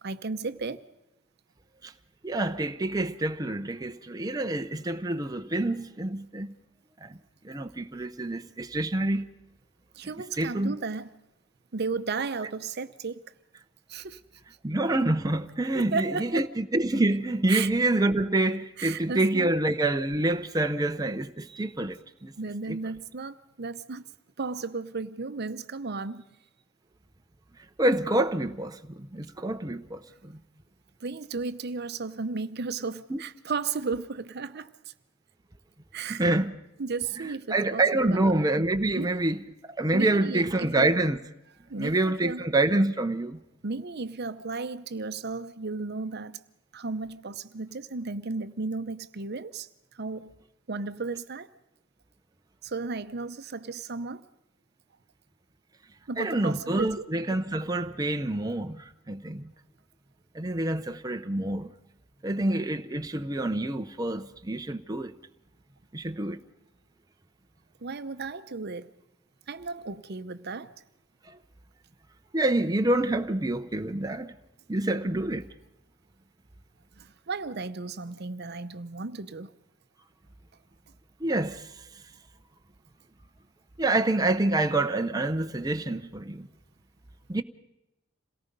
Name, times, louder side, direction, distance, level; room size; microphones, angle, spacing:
voice 1, 0.0-0.8 9.9-11.1 11.7-13.2 13.9-14.2 15.7-16.5 17.5-17.7 18.8-19.5 21.5-21.7 22.4-24.0 24.4-26.2 31.0-34.9 35.9-36.2 36.8-38.3 39.0-39.3 39.9-40.9 41.7-42.4 43.6-46.4 46.7-50.3 50.7-51.5 52.6-54.3 56.1-57.0 67.8-68.9 69.5-70.7 77.0-79.5, right 4 dB, 55° right, 0.8 m, -34 dB
voice 2, 2.2-6.5 7.0-7.2 7.4-9.3 10.4-10.8 14.6-22.3 22.7-22.8 27.8-30.4 33.1-33.2 36.1-36.5 37.2-39.4 39.7-41.2 41.8-43.4 56.2-59.5 60.3-61.7 62.2-65.1 65.9-66.4 72.3-74.3 74.7-75.5 81.2-81.8 83.8-86.5 87.3-87.4, right 2 dB, 20° right, 0.7 m, -27 dB
27.5 x 18.0 x 5.3 m
head